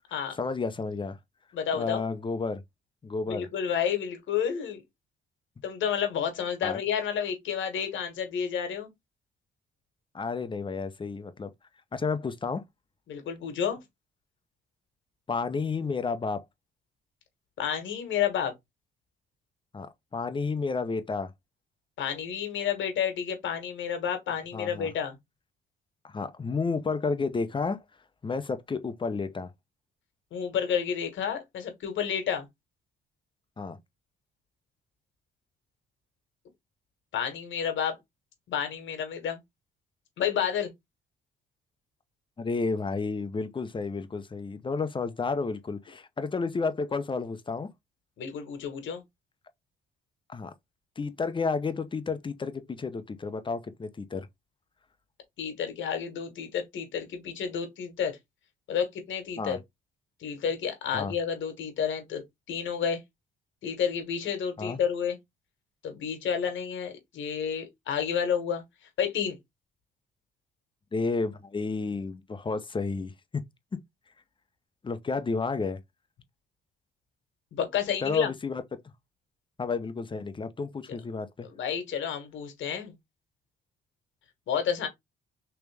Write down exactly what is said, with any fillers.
हाँ। समझ गया समझ गया। बताओ बताओ। अ, गोबर। गोबर। बिल्कुल भाई बिल्कुल। तुम तो मतलब बहुत समझदार हो आ, यार, मतलब एक के बाद एक आंसर दिए जा रहे हो। अरे नहीं भाई, ऐसे ही मतलब। अच्छा मैं पूछता हूँ। बिल्कुल पूछो। पानी ही मेरा बाप। पानी मेरा बाप। हाँ, पानी ही मेरा बेटा। पानी भी मेरा बेटा है, ठीक है, पानी मेरा बाप, पानी हाँ मेरा हाँ। बेटा। हाँ, मुंह ऊपर करके देखा, मैं सबके ऊपर लेटा। मुंह ऊपर करके देखा, मैं सबके ऊपर लेटा। हाँ। पानी मेरा बाप, पानी मेरा बेटा। भाई बादल। अरे भाई बिल्कुल सही बिल्कुल सही, तो मतलब समझदार हो बिल्कुल। अरे चलो इसी बात पे एक और सवाल पूछता हूँ। बिल्कुल पूछो पूछो। हाँ। तीतर के आगे तो तीतर, तीतर के पीछे दो तीतर, बताओ कितने तीतर। तीतर के आगे दो तीतर, तीतर के पीछे दो तीतर। बताओ कितने तीतर। हाँ तीतर के आगे हाँ अगर दो तीतर हैं तो तीन हो गए। तीतर के पीछे दो हाँ। तीतर हुए, तो बीच वाला नहीं है, ये आगे वाला हुआ। भाई तीन। अरे भाई बहुत सही मतलब क्या दिमाग है। पक्का सही चलो अब निकला। इसी बात पे तो। हाँ भाई बिल्कुल सही निकला, अब तुम पूछो इसी बात पे। चलो भाई, चलो हम पूछते हैं। बहुत आसान।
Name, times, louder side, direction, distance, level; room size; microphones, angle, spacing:
voice 1, 0.4-1.2 1.7-2.6 3.0-3.5 6.6-6.8 10.1-11.5 11.9-12.6 15.3-16.4 19.7-19.9 20.1-21.3 24.5-24.9 26.0-27.8 28.2-29.5 33.6-33.8 42.4-47.7 50.3-50.5 51.0-54.3 59.4-59.6 60.9-61.1 64.6-64.8 70.9-73.4 74.8-75.8 78.0-78.6 79.6-81.5, left 4 dB, 25° left, 0.6 m, -31 dB
voice 2, 1.5-2.0 3.3-4.8 5.6-8.9 13.1-13.8 17.6-18.5 22.0-25.2 30.3-32.5 37.1-38.0 38.5-39.4 40.2-40.7 48.2-49.0 55.4-58.2 58.7-59.6 60.2-63.0 63.6-65.2 65.8-68.6 69.0-69.4 77.5-78.3 80.9-81.0 81.4-83.0 84.5-84.9, left 8 dB, 70° left, 1.3 m, -30 dB
3.4 x 3.0 x 3.3 m
cardioid pair, 90°, 20 cm